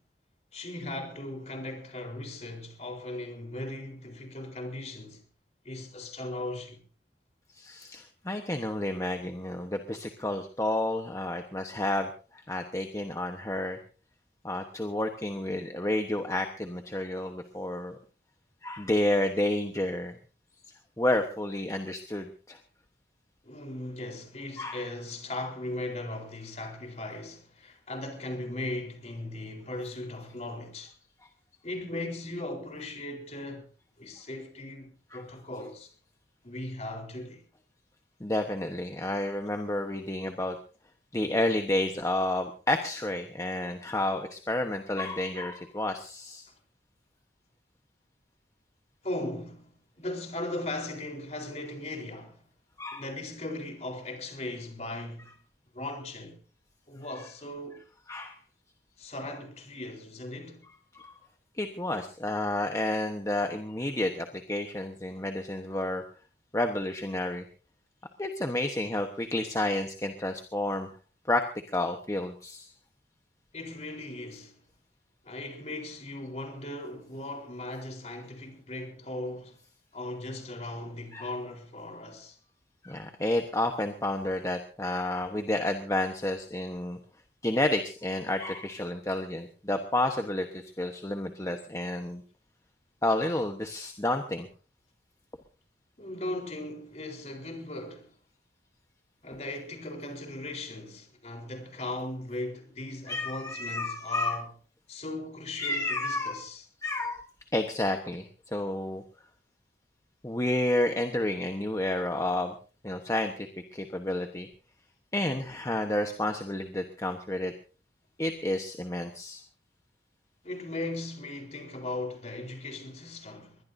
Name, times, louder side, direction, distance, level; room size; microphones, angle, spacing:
voice 1, 0.5-5.2 5.6-6.8 14.5-14.6 23.4-30.9 31.6-33.6 34.0-35.9 36.4-37.4 49.0-52.4 52.9-55.3 55.7-56.4 56.9-57.8 59.0-60.6 73.5-74.5 75.2-79.6 79.9-82.4 96.0-98.1 99.2-104.5 104.9-106.6 120.4-123.6, left 1 dB, 40° left, 4.1 m, -38 dB
voice 2, 7.5-13.8 14.4-18.0 18.6-20.2 21.0-22.6 24.6-24.8 35.1-35.2 38.2-40.6 41.1-46.5 52.8-53.0 58.1-58.4 60.9-61.1 61.6-66.0 66.5-67.4 68.2-70.9 71.3-71.4 71.7-72.7 81.1-81.3 82.8-87.0 87.4-92.2 93.0-94.5 103.1-104.4 105.6-106.4 106.8-107.2 107.5-109.0 110.2-112.5 112.8-114.5 115.1-117.5 118.2-119.4, left 1 dB, 20° left, 1.1 m, -30 dB
22.0 x 20.5 x 2.7 m
head